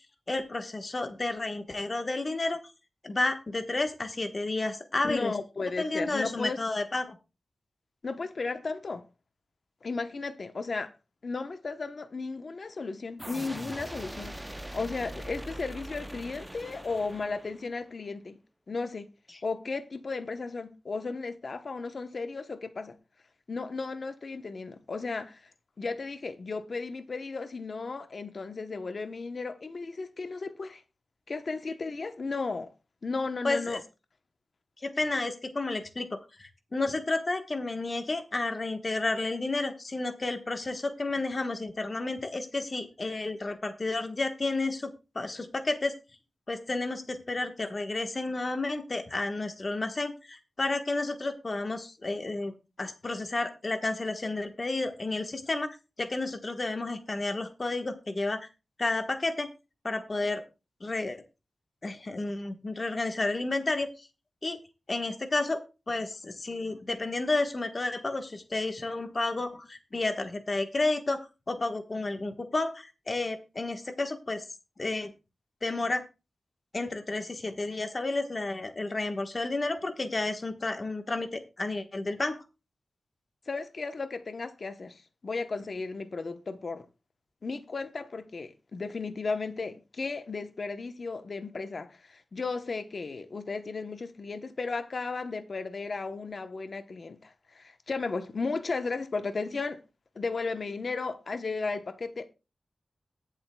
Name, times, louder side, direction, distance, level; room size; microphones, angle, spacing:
voice 1, 0.3-2.6 3.0-5.3 5.8-7.2 33.4-33.8 34.8-44.9 45.1-46.0 46.5-58.5 58.8-59.5 59.8-60.4 60.8-61.2 61.8-64.1 64.4-64.6 64.9-74.4 74.8-75.1 75.6-76.0 76.7-82.4, left 2 dB, 35° left, 1.3 m, -31 dB
voice 2, 5.0-6.6 8.0-9.0 9.8-10.9 11.2-14.4 14.7-18.4 18.7-19.1 19.4-23.0 23.5-25.5 25.8-30.8 31.3-32.7 33.0-33.8 83.5-86.9 87.4-99.8 100.2-102.2, left 4 dB, 50° left, 0.9 m, -35 dB
sound 1, 13.2-17.9, right 1 dB, 10° right, 0.6 m, -42 dB
22.0 x 7.5 x 2.3 m
wide cardioid pair, 150°, 0 cm